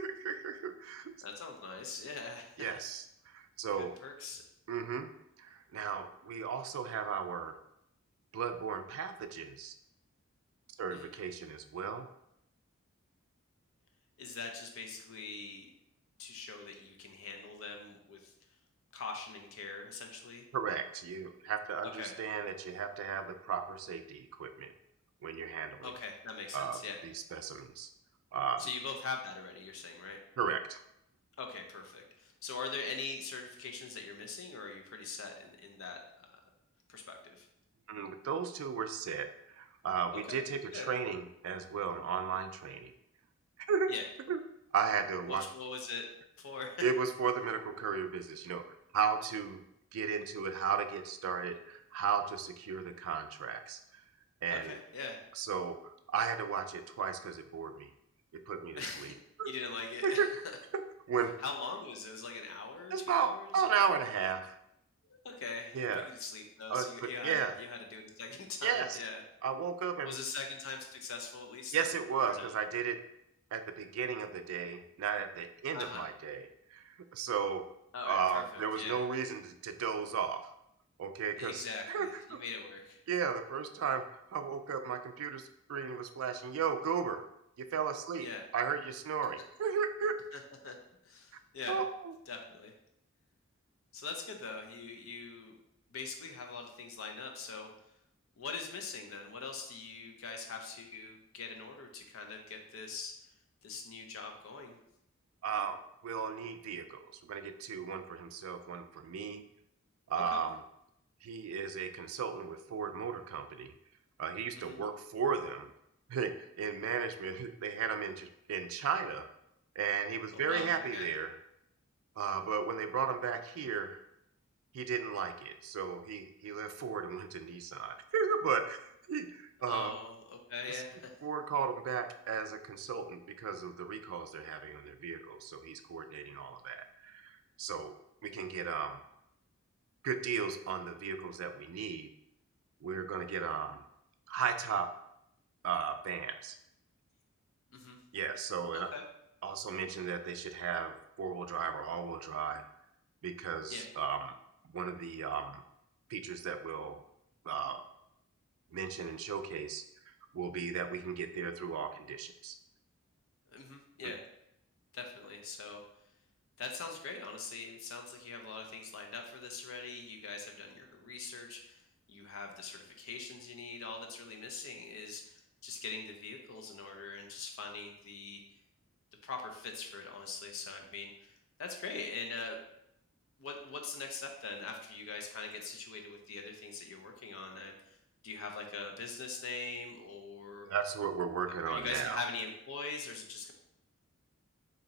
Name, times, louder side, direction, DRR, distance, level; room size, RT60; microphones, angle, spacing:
voice 1, 0.0-1.1 2.6-3.0 3.3-3.9 4.7-5.1 5.4-7.6 8.3-9.7 10.8-12.1 20.5-24.7 25.2-25.9 26.5-27.9 28.3-28.6 30.4-30.8 37.9-39.3 39.6-42.9 43.7-43.9 44.3-44.4 44.7-45.5 46.8-48.6 48.9-49.6 49.9-53.8 54.4-54.7 55.4-57.9 58.5-59.1 59.4-59.5 60.0-60.4 61.1-61.3 62.9-64.5 65.7-66.1 66.7-67.5 68.6-69.0 69.4-70.2 71.7-73.0 73.5-76.5 76.7-77.7 78.0-80.5 81.0-82.4 83.1-87.2 87.6-88.3 88.5-90.4 91.7-92.1 105.4-109.4 110.1-110.6 111.2-113.7 114.2-115.7 116.1-119.3 119.8-121.3 122.2-124.0 124.7-130.0 130.7-130.8 131.2-137.9 138.2-139.0 140.0-142.1 142.8-143.8 144.3-144.9 145.6-146.5 148.1-148.9 149.4-152.6 153.2-154.3 154.7-155.6 156.1-157.0 157.5-157.8 158.7-159.8 160.3-162.6 164.0-164.1 190.7-192.2, right 7 dB, 80° right, 9 dB, 0.3 m, -35 dB
voice 2, 1.2-2.7 3.8-4.4 10.9-11.1 14.2-15.7 16.2-18.3 18.9-20.4 21.8-22.2 25.8-27.0 28.6-30.2 31.4-36.0 36.3-36.4 36.9-37.5 40.1-40.4 40.7-40.9 43.9-44.0 45.3-46.1 46.4-46.8 54.5-55.2 58.8-59.2 59.5-60.2 61.4-63.8 65.1-69.2 70.0-71.9 72.2-72.5 75.7-76.1 77.9-79.0 81.4-83.0 88.2-88.4 90.3-90.8 91.0-91.8 92.3-92.7 93.9-95.6 95.9-97.7 98.4-103.1 103.6-104.8 110.3-110.4 114.6-114.8 120.3-121.1 129.7-131.1 147.7-148.0 148.7-149.0 153.7-153.9 163.5-164.2 164.9-165.8 166.6-171.8 172.1-178.4 179.2-182.6 183.4-188.0 188.2-190.7 191.5-193.5, left 4 dB, 80° left, 3 dB, 0.6 m, -42 dB
2.9 x 2.7 x 3.8 m, 0.78 s
head